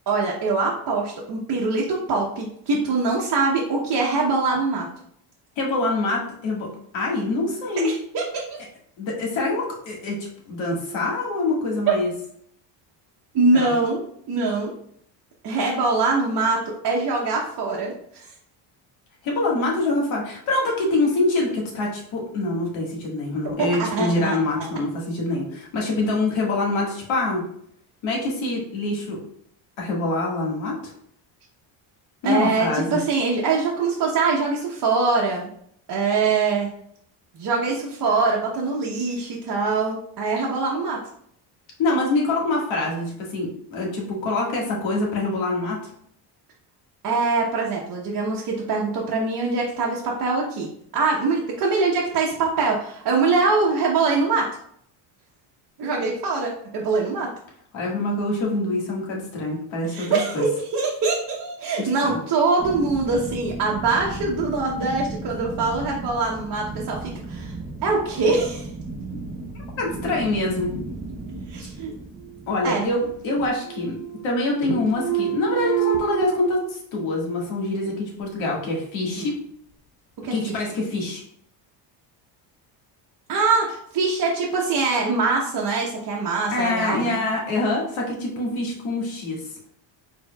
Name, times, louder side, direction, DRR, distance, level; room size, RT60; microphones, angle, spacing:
voice 1, 0.1-4.9 7.8-8.6 13.3-14.7 15.4-17.9 23.8-24.4 32.2-35.5 35.9-36.7 37.3-41.0 47.0-54.5 55.8-57.3 59.9-67.5 67.8-68.7 71.5-71.9 72.6-72.9 79.2-79.3 80.2-80.3 83.3-87.2, right 3 dB, 45° right, -4 dB, 1.0 m, -23 dB
voice 2, 5.6-7.9 9.0-12.1 13.5-13.8 19.2-27.4 28.0-29.2 29.8-30.7 32.2-33.0 41.8-45.8 57.7-60.4 61.8-62.2 67.5-67.6 69.8-70.7 72.5-74.0 74.2-79.3 80.3-81.2 86.5-89.4, left 2 dB, 70° left, -2 dB, 1.8 m, -25 dB
sound 1, 62.6-73.3, right 3 dB, 15° right, 0.9 m, -35 dB
sound 2, 72.2-73.1 73.4-74.4 74.6-76.2, right 9 dB, 45° left, 0.9 m, -27 dB
4.5 x 4.4 x 2.3 m, 0.67 s
cardioid pair, 115°, 49 cm